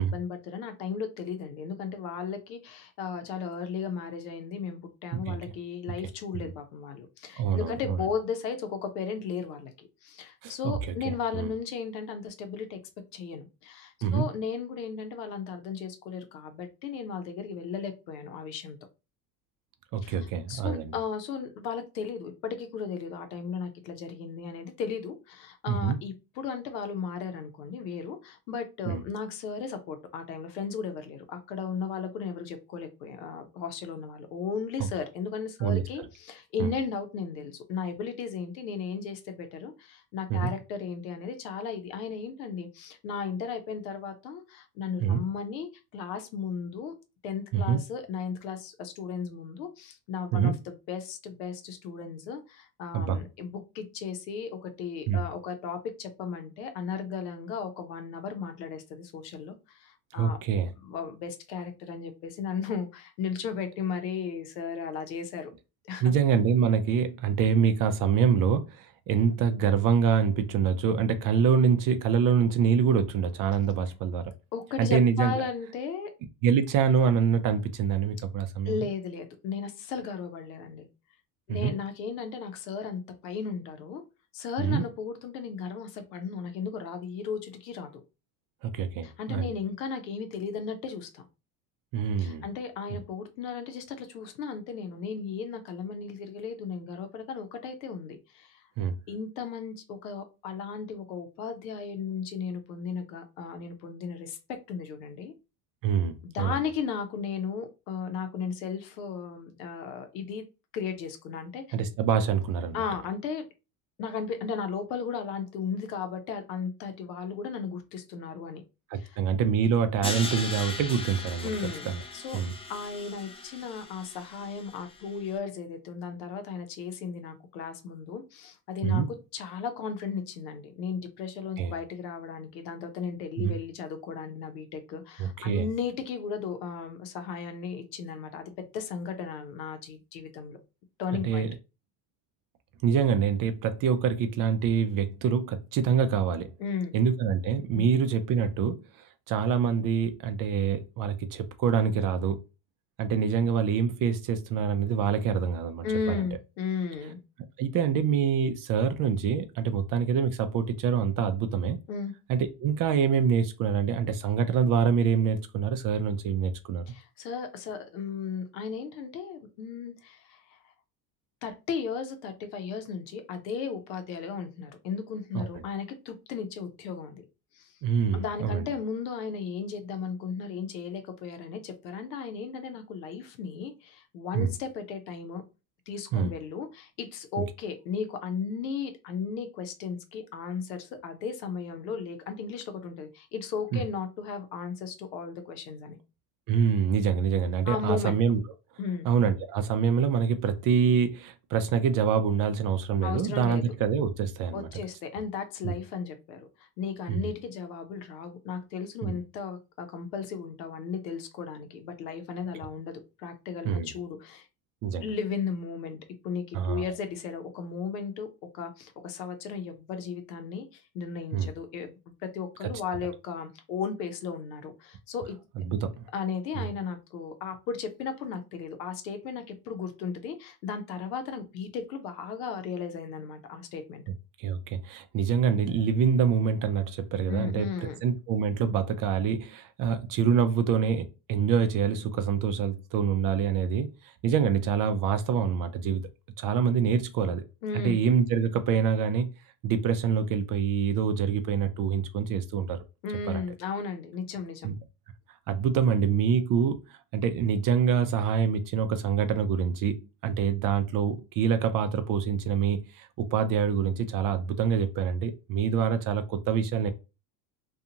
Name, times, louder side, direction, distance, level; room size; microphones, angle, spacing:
voice 1, 0.0-12.8 13.1-18.8 20.0-20.1 20.5-45.7 45.9-46.9 47.2-60.4 60.8-65.5 65.8-66.1 74.5-76.1 78.6-80.9 81.5-84.0 84.3-87.9 89.0-91.3 92.2-98.6 99.1-104.4 104.7-105.3 106.2-110.4 110.7-111.6 112.7-113.5 114.0-118.6 118.9-119.2 121.4-121.9 122.1-122.4 122.7-129.0 129.3-140.6 141.0-141.5 146.6-146.9 147.7-147.9 155.8-157.2 161.9-162.1 166.9-170.6 171.4-177.2 177.5-177.7 178.1-185.4 185.9-196.0 197.7-198.2 198.8-199.1 203.0-203.6 204.5-214.5 215.0-216.0 216.2-218.3 218.5-225.4 226.1-234.0 237.3-238.0 247.6-248.0 253.0-254.7, left 6 dB, 80° left, 0.7 m, -35 dB
voice 2, 7.4-8.0 10.4-10.9 11.3-11.5 14.0-14.3 19.9-21.0 25.7-26.0 28.9-29.0 35.6-35.8 36.6-36.7 40.3-40.5 45.0-45.2 47.5-47.8 50.3-50.5 52.9-53.2 55.1-55.2 60.1-60.7 66.0-74.2 74.8-75.3 76.4-78.9 81.5-81.7 84.6-84.8 88.6-89.5 91.9-92.4 98.8-98.9 105.8-106.6 111.7-112.8 118.9-121.5 121.9-122.0 122.3-122.5 128.8-129.1 131.6-131.8 133.4-133.6 135.2-135.7 141.2-141.5 142.8-146.5 146.9-148.8 149.3-152.4 153.0-156.2 157.6-161.8 162.3-166.8 175.3-175.5 177.8-178.7 184.3-184.5 186.1-186.3 187.4-187.5 193.7-193.8 196.5-198.4 199.0-204.7 205.6-205.7 207.1-207.2 209.0-209.2 213.6-213.9 214.8-215.1 216.5-216.8 221.3-221.5 225.7-226.0 234.4-243.9 244.2-246.0 246.4-247.4 247.7-249.3 249.6-252.8 253.3-253.4 254.6-254.8 255.5-256.8 257.1-266.9, right 7 dB, 45° right, 0.5 m, -26 dB
Crash cymbal, 120.0-125.1, left 3 dB, 10° left, 0.5 m, -38 dB
2.5 x 2.4 x 2.7 m
hypercardioid pair, 80°, 49 cm